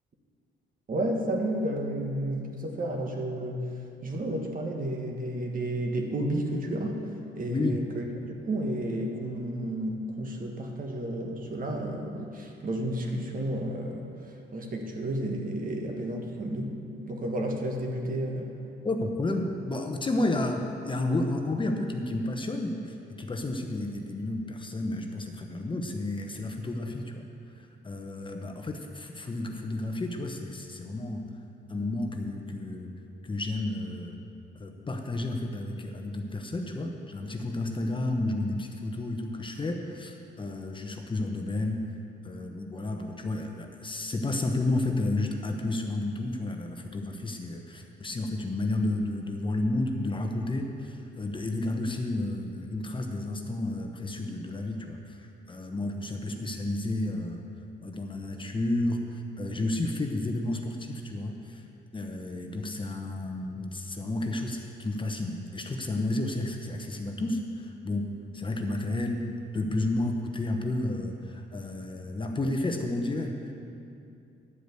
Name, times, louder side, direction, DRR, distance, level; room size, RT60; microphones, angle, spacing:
voice 1, 0.9-7.1 7.3-8.0 8.4-16.7 17.0-18.5, right 1 dB, 45° right, 2 dB, 1.5 m, -32 dB
voice 2, 7.5-7.9 18.8-27.2 27.6-31.3 31.7-32.9 33.2-34.1 34.5-41.9 42.2-57.4 57.8-61.6 61.9-73.5, left 2 dB, 25° left, 3 dB, 0.9 m, -31 dB
11.0 x 5.1 x 8.1 m, 2.5 s
cardioid pair, 90°, 20 cm